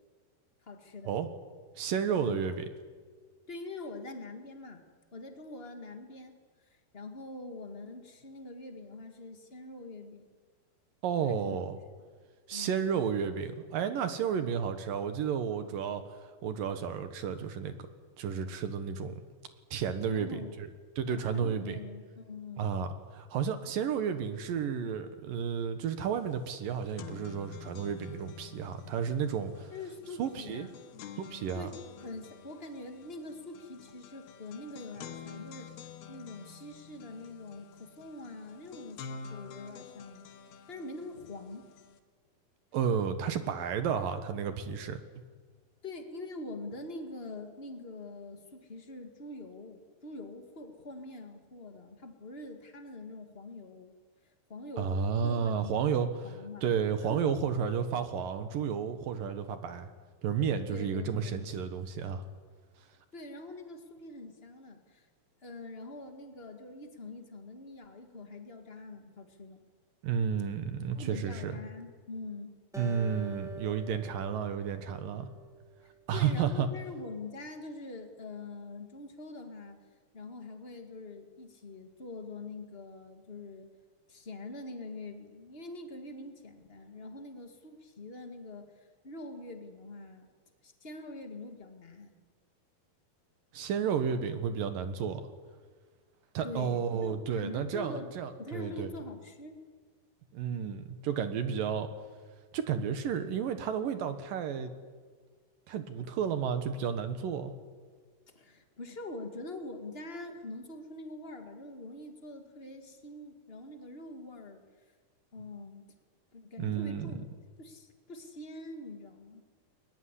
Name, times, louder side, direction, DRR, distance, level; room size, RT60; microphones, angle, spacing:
voice 1, 0.6-1.2 2.2-2.5 3.5-4.8 5.1-6.4 6.7-10.3 11.2-11.6 12.5-12.9 14.3-14.5 20.1-20.5 21.1-22.8 29.7-30.7 31.5-40.3 40.7-41.7 45.8-53.9 54.5-54.9 55.2-57.4 60.7-61.4 63.1-65.1 65.4-69.6 70.9-72.6 75.8-79.8 80.1-83.7 84.1-90.3 90.6-92.1 96.4-98.1 98.4-99.6 108.3-114.6 115.3-115.9 116.3-117.3 117.6-119.4, left 2 dB, 55° left, 5 dB, 0.6 m, -44 dB
voice 2, 1.8-2.7 11.0-11.8 12.5-16.0 16.4-17.8 18.2-19.2 19.7-20.7 21.0-21.8 22.6-29.7 30.2-30.7 31.2-31.7 42.7-45.0 54.8-56.1 56.6-59.9 60.2-62.2 70.0-71.5 72.8-75.3 76.1-76.7 93.5-95.2 96.3-98.9 100.3-101.9 102.5-104.7 105.7-107.5 116.6-117.1, right 7 dB, 65° right, 9 dB, 2.8 m, -32 dB
sound 1, 26.1-26.2 26.5-42.0, left 7 dB, 75° left, 3.2 m, -49 dB
Acoustic guitar, 72.7-76.1, right 2 dB, ahead, 1.7 m, -46 dB
22.0 x 20.5 x 9.9 m, 1.5 s
omnidirectional pair, 4.7 m